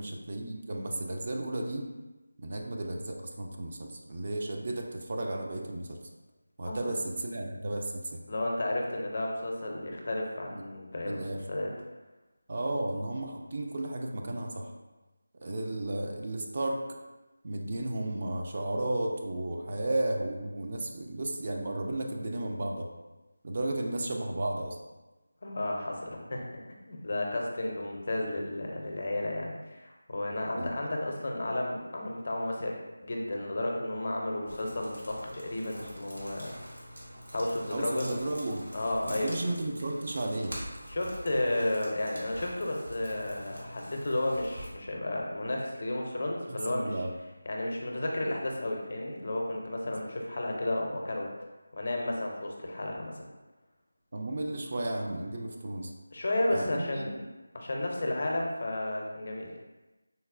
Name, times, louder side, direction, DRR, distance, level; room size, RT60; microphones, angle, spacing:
voice 1, 0.0-1.9 2.4-6.0 6.6-8.2 10.5-10.6 11.0-11.4 12.5-14.7 15.3-16.9 17.4-22.9 23.4-24.8 30.6-30.9 37.7-38.7 39.1-40.6 46.5-47.1 54.1-55.9 56.5-57.2, right 1 dB, 40° right, 1 dB, 0.3 m, -33 dB
voice 2, 8.3-11.7 25.4-36.5 37.3-38.1 38.7-39.4 40.9-47.0 47.5-51.3 51.7-53.3 56.1-57.2 57.5-59.5, left 1 dB, 50° left, 0 dB, 0.5 m, -32 dB
sound 1, 34.5-44.7, equal, 75° right, 0.9 m, -45 dB
3.9 x 2.1 x 2.4 m, 1.1 s
figure-of-eight pair, 165°, 0 cm